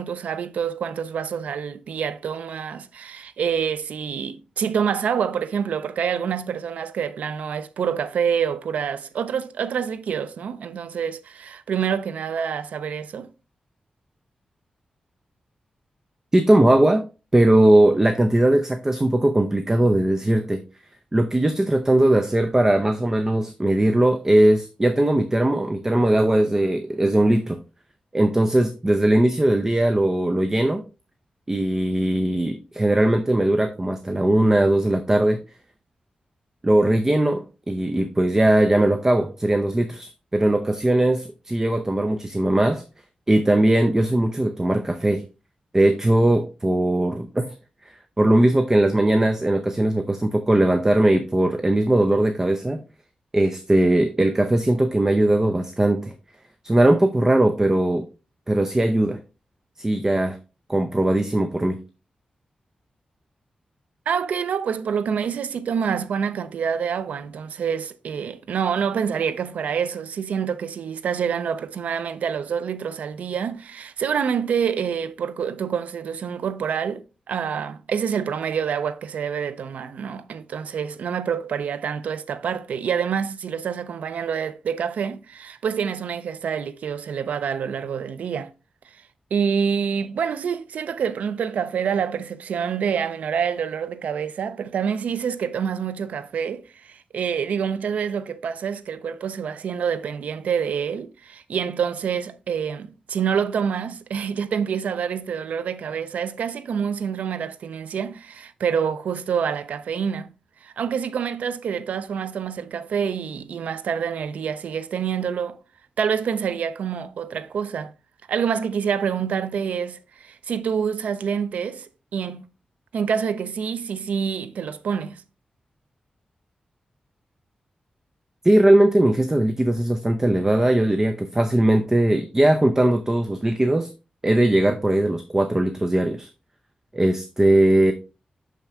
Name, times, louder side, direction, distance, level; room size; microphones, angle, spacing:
voice 1, 0.0-13.3 64.1-88.5 89.3-110.3 110.6-115.6 116.0-117.9 118.3-122.5 122.9-125.2, right 7 dB, 90° right, 0.5 m, -27 dB
voice 2, 16.3-17.0 17.3-20.6 21.1-27.6 28.1-30.8 31.5-35.4 36.6-42.8 43.3-45.2 45.7-47.6 48.2-52.8 53.3-56.2 56.6-58.1 58.5-59.2 59.8-60.4 60.7-61.8 128.4-133.9 134.2-136.3 136.9-137.9, right 1 dB, 20° right, 0.6 m, -19 dB
6.2 x 5.6 x 3.5 m
cardioid pair, 75°, 2 cm